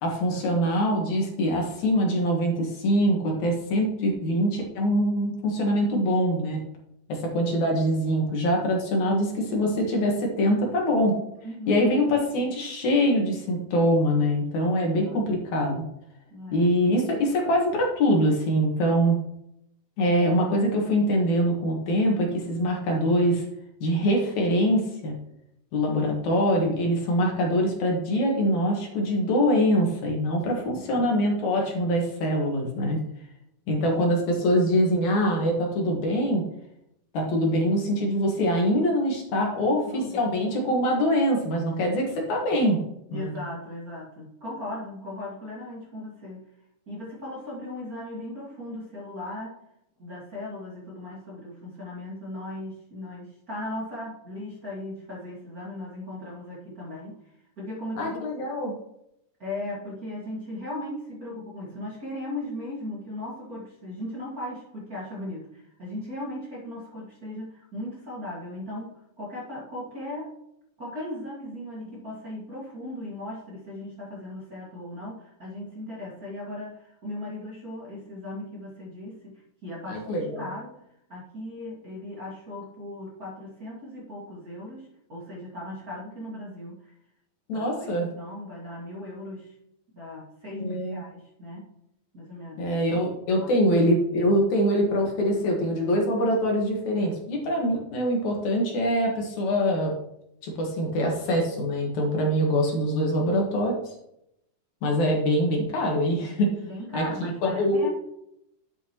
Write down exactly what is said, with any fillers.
A funcional diz que acima de noventa e cinco até cento e vinte é um funcionamento bom, né? Essa quantidade de zinco. Já a tradicional diz que se você tiver setenta, tá bom. E aí vem um paciente cheio de sintoma, né? Então é bem complicado. É. E isso, isso é quase para tudo, assim. Então, é uma coisa que eu fui entendendo com o tempo é que esses marcadores de referência do laboratório, eles são marcadores para diagnóstico de doença e não para funcionamento ótimo das células, né? Então, quando as pessoas dizem, ah, é, tá tudo bem, tá tudo bem no sentido de você ainda não está oficialmente com uma doença, mas não quer dizer que você está bem. Exato, exato. Concordo, concordo plenamente com você. E você falou sobre um exame bem profundo celular, das células e tudo mais, sobre o funcionamento. Nós, nós está na nossa lista aí de fazer esse exame, nós encontramos aqui também. Porque como ah, que legal! É, porque a gente realmente se preocupa com isso. Nós queremos mesmo que o nosso corpo esteja... A gente não faz porque acha bonito. A gente realmente quer que o nosso corpo esteja muito saudável. Então, qualquer, qualquer, qualquer examezinho ali que possa ir profundo e mostre se a gente está fazendo certo ou não, a gente se interessa. E agora, o meu marido achou esse exame que você disse, que é bastante caro. Aqui ele achou por quatrocentos e poucos euros, ou seja, está mais caro do que no Brasil. Nossa! Então, vai dar mil euros, dá seis mil reais, né? Mais ou menos. É, eu, eu tenho ele, eu tenho ele para oferecer, eu tenho de dois laboratórios diferentes. E para mim, né, o importante é a pessoa, tipo assim, ter acesso, né? Então, para mim, eu gosto dos dois laboratórios, mas é bem, bem caro. E bem caro, aqui, quando...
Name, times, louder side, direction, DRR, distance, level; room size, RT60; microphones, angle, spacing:
voice 1, 0.0-6.6 7.1-11.2 11.7-15.9 16.5-19.2 20.0-23.5 23.8-25.2 25.7-33.0 33.7-36.5 37.1-42.8 43.1-43.4 58.0-58.7 79.9-80.4 87.5-88.1 90.6-91.0 92.6-99.9 100.4-103.9 104.8-106.5 106.9-107.0 107.4-107.9, equal, 65° left, 0 dB, 2.8 m, -24 dB
voice 2, 11.4-11.9 14.7-15.3 16.3-16.7 30.4-31.0 39.4-40.4 43.1-46.4 46.9-49.5 50.0-58.3 59.4-70.3 70.8-80.8 81.1-86.9 87.5-89.6 89.9-91.7 92.1-93.0 93.3-93.5 106.6-107.9, left 1 dB, 30° right, -5 dB, 2.0 m, -38 dB
11.0 x 8.1 x 3.0 m, 0.79 s
omnidirectional pair, 3.7 m